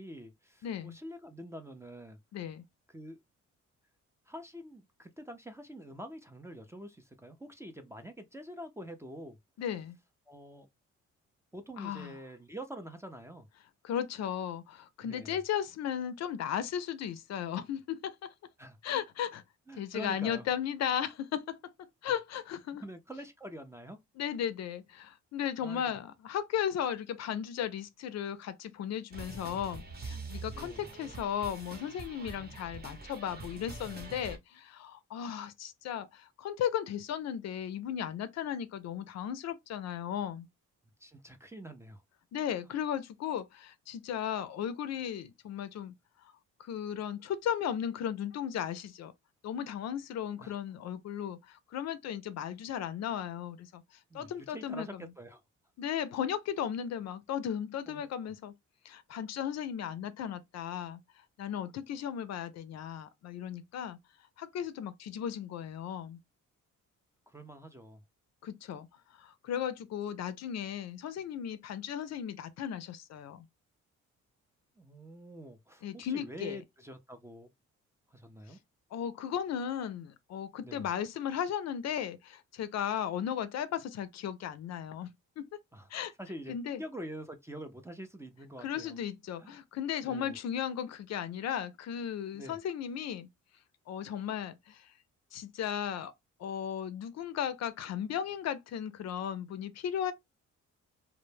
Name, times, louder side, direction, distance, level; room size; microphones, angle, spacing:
voice 1, 0.0-2.2 2.9-3.2 4.3-9.4 10.3-10.7 11.5-13.5 15.0-15.4 18.6-18.8 19.7-20.5 22.0-22.2 22.7-24.0 25.6-26.0 30.5-30.9 41.0-42.0 50.4-50.5 54.1-55.4 57.9-58.3 67.3-68.0 74.8-77.5 78.1-78.6 80.6-80.9 85.7-85.9 86.2-89.0 89.4-89.6 90.0-90.4 92.3-92.6, equal, 10° right, 0.4 m, -46 dB
voice 2, 0.6-1.0 2.3-2.6 9.6-10.0 11.8-12.1 13.8-18.3 18.8-19.4 19.8-21.6 22.0-22.8 24.2-40.5 42.3-45.9 46.6-49.1 49.4-53.8 54.1-55.1 55.8-58.5 58.8-61.0 61.4-64.0 64.4-66.2 68.4-68.9 69.2-73.5 75.8-76.6 78.9-85.6 85.9-86.1 86.5-86.8 88.6-93.3 93.9-94.9 95.3-96.1 96.4-100.1, left 9 dB, 60° left, 0.5 m, -36 dB
sound 1, 29.1-34.4, right 3 dB, 35° right, 0.8 m, -44 dB
2.1 x 2.1 x 3.2 m
cardioid pair, 90°, 30 cm